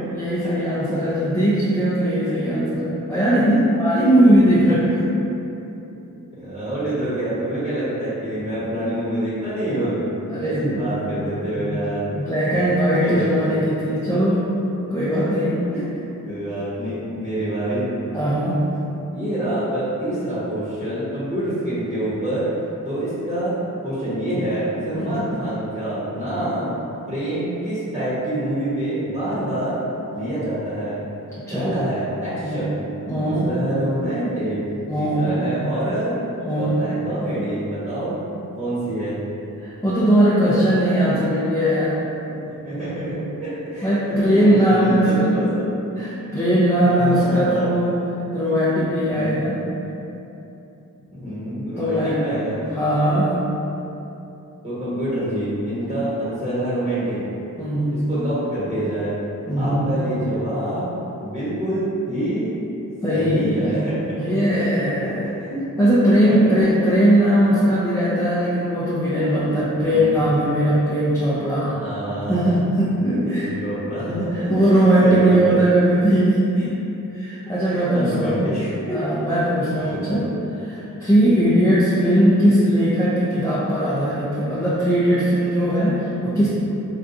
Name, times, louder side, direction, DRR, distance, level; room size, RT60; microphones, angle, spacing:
voice 1, 0.2-4.8 10.3-10.9 11.5-11.7 12.1-14.4 14.9-15.5 18.1-18.6 24.9-25.0 31.5-31.7 32.4-32.6 33.1-33.5 34.9-35.3 36.4-36.7 39.6-42.0 43.8-45.4 46.0-48.0 48.3-49.6 51.3-51.4 51.8-52.2 52.7-53.3 57.6-57.9 59.5-59.9 63.0-63.7 64.1-65.2 65.8-71.7 72.3-73.5 74.3-76.7 77.1-78.4 78.9-80.3 80.6-86.5, right 1 dB, 10° left, -11 dB, 0.5 m, -19 dB
voice 2, 3.9-5.1 5.9-6.0 6.3-10.0 10.4-12.3 13.0-13.3 15.0-15.3 15.7-17.9 19.1-22.5 22.8-23.5 23.8-26.7 27.1-29.8 30.1-30.9 31.5-32.8 33.1-34.6 35.0-36.2 36.5-39.2 42.4-43.1 43.4-45.7 46.1-46.2 46.8-47.7 49.1-49.4 51.2-52.6 53.1-53.2 54.6-57.2 57.9-59.2 59.6-60.9 61.2-62.6 63.1-64.1 65.0-65.6 66.3-66.9 69.8-70.2 71.6-72.5 73.2-74.4 74.7-75.6 77.6-79.0 79.7-80.4, right 1 dB, 20° right, -13 dB, 1.0 m, -26 dB
4.1 x 2.3 x 2.5 m, 2.9 s
wide cardioid pair, 75°, 35 cm